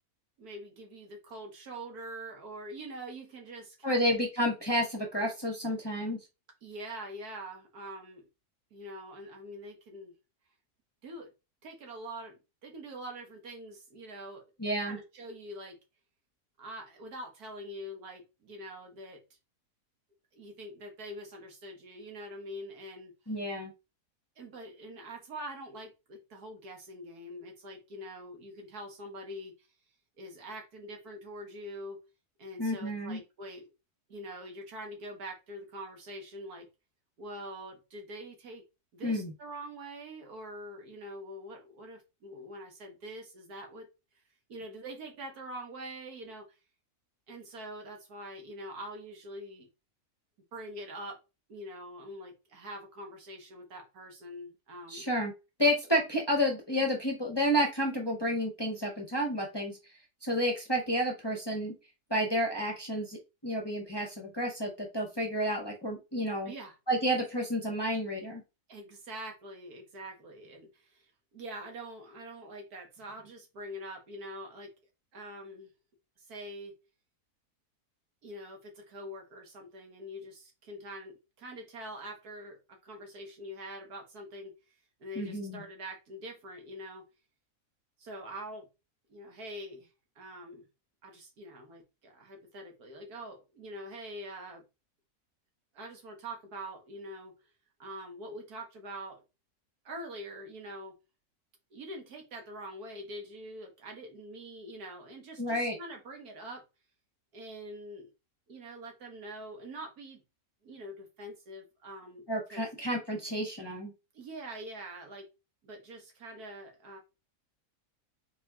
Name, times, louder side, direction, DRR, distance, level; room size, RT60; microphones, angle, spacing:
voice 1, 0.4-4.0 6.6-8.2 8.7-10.1 11.0-11.3 11.6-12.4 12.6-14.4 14.8-15.8 16.6-19.2 20.3-23.1 24.4-29.7 30.2-32.0 32.4-33.7 34.1-36.7 37.2-38.6 38.9-43.9 44.5-46.5 47.3-49.7 50.5-51.2 51.5-55.1 66.4-66.7 68.7-74.7 75.1-75.7 76.2-76.7 78.2-84.5 85.0-87.0 88.0-88.7 89.1-89.9 90.2-90.7 91.0-94.6 95.7-97.3 97.8-99.2 99.9-101.0 101.7-106.6 107.3-108.1 108.5-110.2 110.6-112.2 112.5-112.7 114.1-115.3 115.6-117.0, right 1 dB, 80° right, 2 dB, 1.9 m, -44 dB
voice 2, 3.8-6.2 14.6-15.0 23.3-23.7 32.6-33.2 39.0-39.3 54.9-55.3 55.6-59.8 60.2-61.7 62.1-66.5 66.9-68.4 85.1-85.6 105.4-105.8 112.3-113.9, equal, 20° left, 1 dB, 0.8 m, -30 dB
4.5 x 4.1 x 2.9 m, 0.26 s
omnidirectional pair, 1.6 m